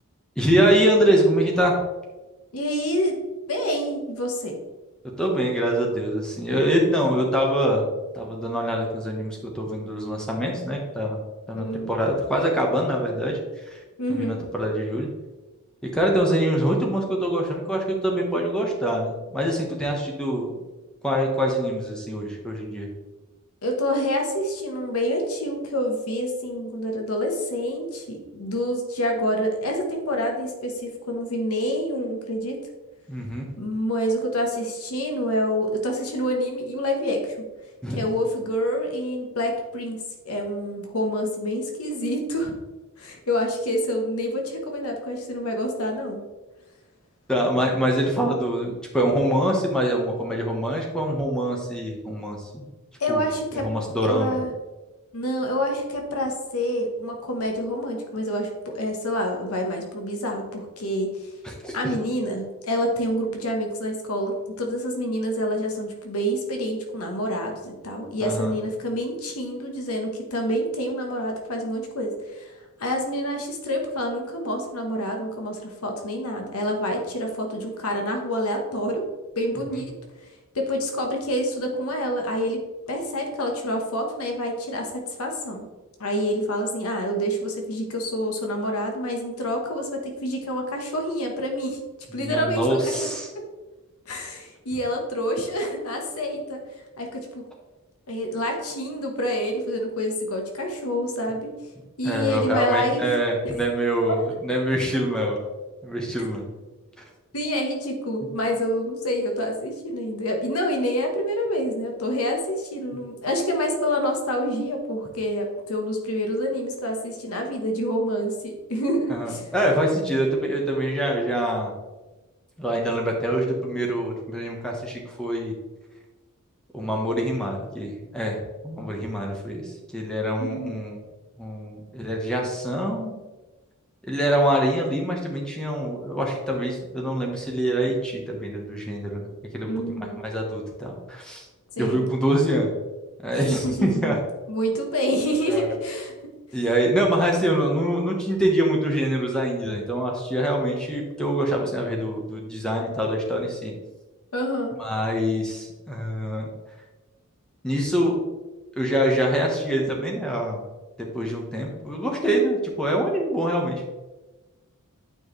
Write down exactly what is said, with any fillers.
E aí, Andrés, como é que tá? E aí, bem, você? Eu tô bem, graças a Deus, assim. Eu, eu- não, eu tava, tava dando uma olhada com os animes que eu tô vendo dos lançamentos, né? Que tá, tá na temporada, tá Hum, quase acabando, na verdade. Tô vindo na uhum. temporada de julho. E, cara, tem uns animes muito bons que eu tô gostando, que eu acho que tu também pode gostar, né? Mas, assim, tu tem assistido quais, quais animes, assim, hoje, hoje em dia? Eu tô reassistindo um bem antigo que eu vi, assim, quando eu era adolescente, dos de agora. Essa temporada em específico eu não vi nenhum, acredita? Uhum. Mas o que eu tô assistindo é o. Eu tô assistindo o anime e o live action, que é Wolf Girl e Black Prince. É um romance bem esquisito. Eu acho que esse eu nem vou te recomendar, porque eu acho que você não vai gostar, não. Tá, mas, mas ele fala do, tipo, é um romance, mas é uma comédia romântica ou é um romance, romance, Eu tipo, acho que um é. romance Eu, dorama? Não, eu acho que é pra ser uma comédia romântica, mas eu acho, é, sei lá, vai mais pro bizarro, porque a menina, ela tem um grupo de amigos na escola, e todas essas meninas, elas já são, tipo, bem experientes com namorados e tal, e essa menina Aham. fica mentindo, dizendo que também tem um namorado que faz um monte de coisa. Aí as meninas acham estranho, porque ela nunca mostra o namorado, nunca mostra foto, nem nada. Ela vai, tira foto de um cara na rua aleatório, bem Uhum. bonito, depois descobre que ele estuda com ela. Aí ele percebe que ela tirou a foto, né? E vai tirar satisfação. Aí ele fala assim: Ah, eu deixo você fingir que eu sou seu namorado, mas em troca você vai ter que fingir que é uma cachorrinha pra mim. Tipo, Minha literalmente uma cachorrinha. nossa. E ela, trouxa, aceita. Aí fica, tipo, eh, latindo pra ele, fazendo coisas igual de cachorro, sabe? É, E não, ele vai lá realmente, e. é, não é meu, não é meu estilo, não. Não é meu estilo, não. Sim, é ridículo, mas eu não sei, eu tô assistindo ainda. E não, e nem é a primeira vez, né? Eu tô reassistindo. Não- Acho que é mais pela nostalgia, porque foi um dos primeiros animes que eu assisti na vida de romance. Aham. É, faz sentido. Eu também, eu também já, já, eu ainda lembro até hoje do primeiro, do primeiro anime que eu assisti, que foi o Mamoru Himari, que, é, o Mamoru Himari foi esse, que ele era um, um, um- ele era de ação, ele era uma aranha ali, mas também tinha um, eu acho que talvez, eu não lembro se ele era eti também, do do gênero, né? Porque ele é um pouquinho mais, mais Uhum. adulto e tal. Eu vi com Sim. doze anos. Aí, Muito bem. e aí, não, mas assim, eu não, não, não te entendia muito os gêneros ainda, né? Então eu assistia realmente porque eu gostava assim, a ver do, do design e tal, da história em si. Aham. Mas ah, nisso eu já, já reassisti ele também, né? ah, Depois de um tempo. Eu gostei, né? Tipo, é um anime bom realmente.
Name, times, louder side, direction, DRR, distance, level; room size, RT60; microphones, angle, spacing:
voice 1, 0.4-1.8 5.0-7.8 8.1-11.2 11.5-13.4 13.7-13.8 14.1-15.1 15.9-20.5 21.0-22.9 33.1-33.5 37.8-38.0 47.3-52.7 53.1-53.2 53.5-54.4 61.4-61.9 68.2-68.5 79.7-79.8 92.1-93.3 102.0-105.4 105.8-106.5 119.1-121.7 122.6-125.5 126.7-128.4 128.6-129.6 129.9-131.0 131.4-133.2 134.0-139.3 139.5-139.7 140.2-141.5 141.8-142.7 143.2-144.2 145.5-145.7 146.5-153.7 154.8-156.5 157.6-158.2 158.8-160.6 161.0-163.8, right 1 dB, 5° left, -1 dB, 1.2 m, -24 dB
voice 2, 2.5-3.2 3.5-4.6 11.5-11.9 14.0-14.4 23.6-32.6 33.6-37.3 38.0-42.5 43.0-46.2 53.0-53.7 54.1-54.5 55.1-61.3 61.7-72.5 72.8-79.0 79.3-80.0 80.2-82.6 82.9-85.7 86.0-91.8 92.1-93.1 94.0-96.6 97.0-97.4 98.1-101.5 102.0-103.0 103.4-103.6 107.3-119.4 130.4-130.8 139.7-140.2 141.8-142.1 143.5-144.1 144.5-146.3 154.3-154.8, equal, 75° left, 2 dB, 1.2 m, -27 dB
8.8 x 4.7 x 3.2 m, 1.1 s
head